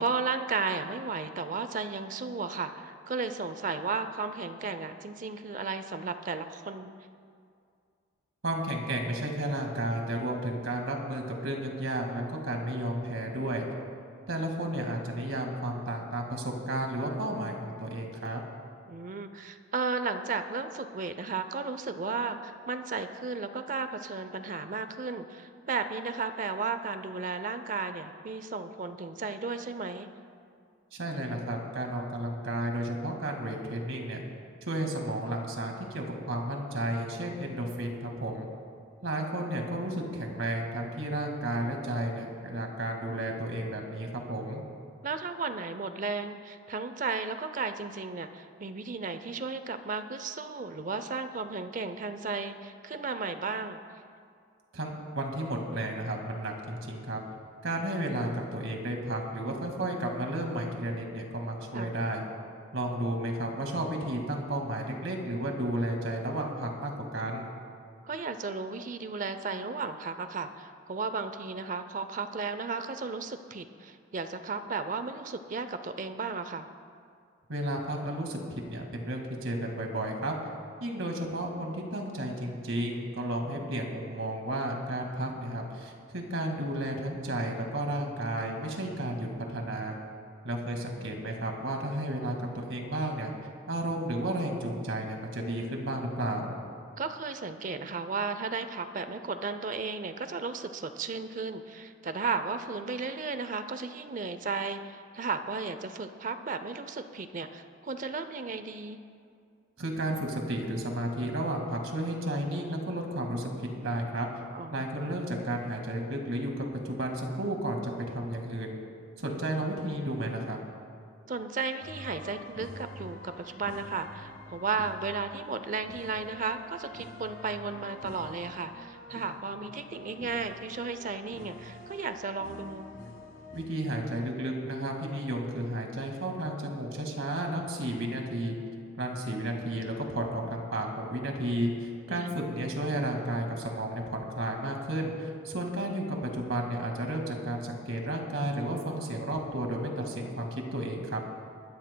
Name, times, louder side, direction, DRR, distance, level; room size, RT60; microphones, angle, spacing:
voice 1, 0.0-6.9 18.9-30.1 37.5-37.6 45.0-53.8 61.7-61.9 68.0-76.7 83.4-83.7 97.0-109.0 114.5-114.9 121.3-132.9 142.1-142.4, right 4 dB, 40° right, 10 dB, 0.5 m, -34 dB
voice 2, 8.4-13.7 14.3-18.4 30.9-34.2 34.6-38.5 39.0-44.6 54.7-57.2 57.6-62.2 62.7-67.5 77.5-78.4 78.7-80.4 80.8-89.9 90.4-93.3 93.7-96.6 109.8-113.5 113.8-114.3 114.7-118.8 119.2-120.6 133.5-138.6 139.0-151.2, right 1 dB, 80° right, 2 dB, 1.9 m, -32 dB
sound 1, 121.8-133.7, left 1 dB, 45° left, 1.6 m, -47 dB
24.0 x 13.5 x 2.2 m, 2.2 s
head